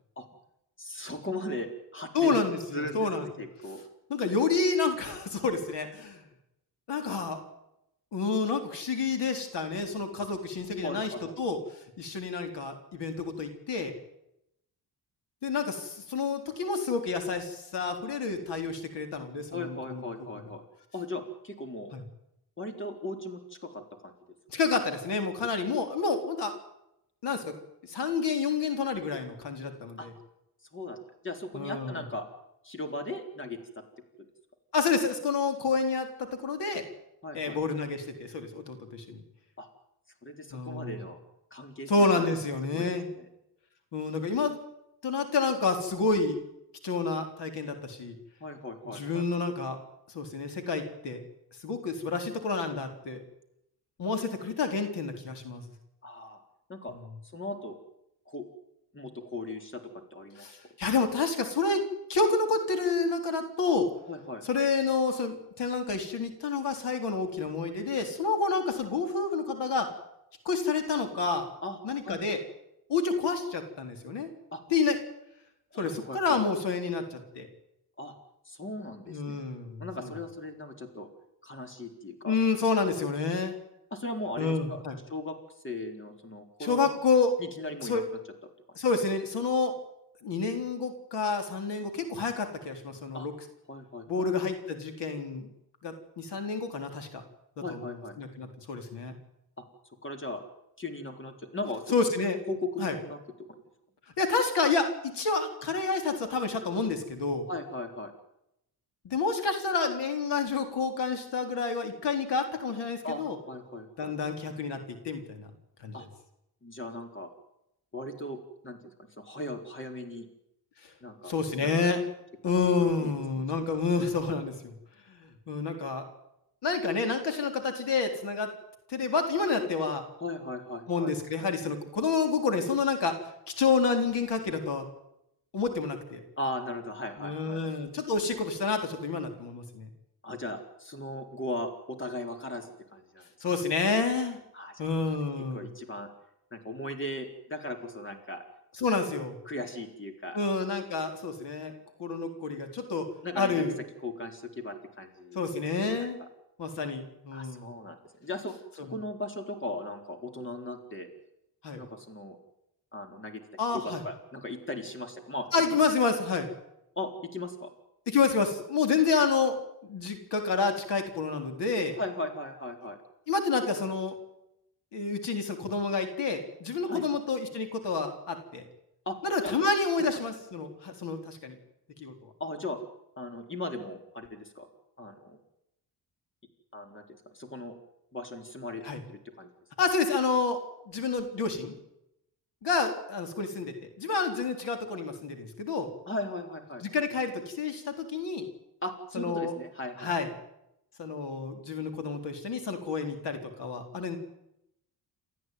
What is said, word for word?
あ、そこまで発そうなんですよ、展するんですね、そうなんです。結構。なんかよりなんかそうですね。なんか、うーん、なんか不思議でしたね。その家族、親戚じゃないはいはい。人と一緒に何かイベントごと行って、で、なんかすその時もすごく優しさ溢れる対応してくれたので、そはいの向こうのはいはいはいは方も。い。あ、じゃあ、結構もはい。う、割とお家も近かった感じですか？近かったですね。もうかなりもうもうなんか、なんすか、さんげんよんげん隣ぐらいの感じだったのあ、で。そうなんだ。じゃあそこうにあったなんん。か、広場で投げてたってことですか？あ、そうです。そこの公園にあったところで、ええ、はいはい。ボール投げしてて、そうです、弟と一緒に。あ、それでうーそこまでん。の関係そう性がなんですよすごいですね。ね。うん、だから今となってはなんかすごい貴重な体験だったし、はいはいはいはい。自分のなんか、そうすね、世界ってすごく素晴らしいところなんだって思わせてくれた原点な気がします。ああ、なんか、うん。その後、こもっと交流したとかってありますか？いやでも確かそれ、記憶残ってる中だと、はいはい。それの、そ展覧会一緒に行ったのが最後の大きな思い出で、その後なんかそのご夫婦の方が引っ越しされたのか、あ、何かはいはい。でお家を壊しちゃったんですよね。あ、で、いないそうです。はいそっからははいはい。もう疎遠になっちゃって。あ、そうなんでうーすね。ま、なんん、かそれはそそうなんです。れでなんかちょっと悲しいっていうか。うーん、そうなんですよね。あ、それはもうあれですか、うん、はい。小学生のその小頃学にいきなり校、もういそうなくなっちゃったって感じですか？そうですね、そのにねんごかさんねんご、結構早かった気がします。そのあ、ろくはいはいボールがはい。入った事件がにさんねんごかな、確か。だはいと思います。はいはい。亡くなってそうですね。あ、そっからじゃあ、急にいなくなっちゃなんかそうですね、報告もはい。なくって感じですか？いや、確か、いや、一応軽い挨拶は多分したと思うんですけどはいはいはい。で、もしかしたら年賀状交換したぐらいはいっかいにかいあったかもしれないですあ、けど、はいはいはい。だんだん希薄になっていってみたいな感じであ、す。じゃあなんか、割となんていうんですかね、その、はや早めに、なんかそうす亡くなったってね。結う構多いですね、ーん、じゃあ。なんか、うーん、そうなんですよ。うん、なんか、何かね、何かしらの形で繋がってればって今になってははいはいはいはい。思うんですけど、やはりその子供心にそんななんか貴重な人間関係だとは思ってもなくて。ああ、なるほど、はいはいうはい。ーん、ちょっと惜しいことしたなとちょっと今になって思いますね。あ、じゃあ、その後はお互い分からずって感じなんですか？そうすね。ああ、じうゃ、結構ーん。一番なんか思い出だからこそなんか、ちょっそうなんすよ。と悔しいっていうか。うん、なんかそうすね、心残りがちょっとなんか連絡先ある交換しとけばって感じそうすですね、なんか。ね。まさに。うあ、そうん。なんですね。じゃあ、そそこそう。の場所とかはなんか大人になって、はい。なんかその、あの、投げてたああ、広場とか、はい。なんか行ったりしましたか？まあ、あ、行きます行きます。はい。あ、行きますか？行きます行きます。もう全然あの、実家から近いところなのはいではいはいはいはい。今となってはその、え、うちにその子供がいて、自分のはい。子供と一緒に行くことはあって、あ、なのでたじゃまに思い出します。その、はその確かに、出来事は。あ、じゃあ、あの、今でもあれですか？あの、いあの、なんていうんすかね、そこの場所に住まれはい。てるって感じですか？あ、そうです。あの、自分の両親が、あの、そこに住んでて、自分は全然違うところに今住んでるんですけど、はいはいはいはい。実家に帰ると帰省した時に、あ、そそういうことですね。のはいはいはい。はい。その、自分の子供と一緒にその公園に行ったりとかはあるん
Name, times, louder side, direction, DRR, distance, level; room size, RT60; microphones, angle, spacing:
voice 1, 0.8-2.4 2.7-3.8 10.8-11.3 19.5-20.6 20.9-21.9 22.6-24.1 30.0-30.1 30.7-31.0 31.2-32.2 32.6-33.6 34.2-34.3 37.2-37.8 39.6-39.7 40.2-41.2 41.5-42.3 42.7-43.3 48.4-49.2 56.0-56.4 56.7-56.9 57.3-57.8 58.3-58.5 58.9-60.5 64.1-64.4 71.6-71.8 72.0-72.2 74.5-74.6 75.7-76.4 78.0-78.1 78.4-79.4 79.8-81.1 81.4-82.4 83.9-84.8 85.1-85.4 85.6-86.9 87.4-88.0 93.1-93.3 93.7-94.3 97.6-98.2 100.0-100.4 100.8-102.0 102.5-103.2 107.5-108.1 113.0-113.2 113.5-114.1 115.9-116.1 116.6-117.3 117.9-118.8 119.2-120.3 121.0-121.7 123.0-123.5 130.2-131.1 136.4-137.7 140.2-143.2 144.5-144.8 145.3-146.1 146.5-148.4 148.7-148.9 149.5-150.4 153.2-153.6 154.0-155.5 155.8-156.3 157.3-158.6 158.9-161.1 161.8-162.4 162.9-165.8 167.0-167.7 171.9-173.0 176.8-177.1 179.1-179.2 179.4-179.5 182.4-182.8 183.2-184.7 185.0-185.4 186.7-187.0 187.3-187.8 188.1-189.5 196.1-196.8 198.8-200.1, left 2 dB, 30° left, 6 dB, 4.0 m, -38 dB
voice 2, 2.1-3.3 4.1-6.2 6.9-7.4 8.1-11.1 11.4-11.6 12.0-13.9 15.4-20.0 21.9-22.0 24.5-26.5 27.2-27.5 27.9-30.1 31.5-32.0 34.7-36.8 37.3-39.2 40.5-41.0 41.9-43.1 43.9-44.6 45.0-46.4 46.8-48.1 48.9-49.8 50.1-51.2 51.6-53.2 54.0-55.6 60.4-61.8 62.1-63.9 64.5-69.9 70.5-71.5 71.8-72.4 72.9-74.3 74.7-75.0 75.8-77.5 79.1-80.1 82.3-83.6 84.4-85.0 86.6-87.3 87.8-88.0 88.8-89.7 90.2-93.3 94.1-95.5 95.8-97.2 97.7-97.8 98.2-99.1 101.9-102.4 102.8-103.0 104.2-107.5 109.0-113.4 114.0-115.5 115.8-116.0 121.3-122.0 122.4-124.7 125.1-126.1 126.6-128.5 128.9-130.0 130.9-133.2 133.6-134.9 135.5-136.2 137.2-139.9 143.4-144.4 144.8-145.6 148.8-149.4 150.3-151.7 152.0-153.1 153.4-153.8 155.3-156.2 156.6-157.7 158.8-158.9 161.6-161.8 163.6-164.0 165.5-166.5 168.1-169.6 169.8-172.0 173.3-174.1 174.9-178.6 179.2-181.6 182.0-182.1 188.8-189.0 189.8-190.6 190.9-191.7 192.6-195.9 196.8-198.5 199.1-199.5 200.0-200.3 201.0-204.2, left 4 dB, 85° left, 6 dB, 4.0 m, -29 dB
28.5 x 14.0 x 9.3 m, 0.81 s
wide cardioid pair, 125°, 40 cm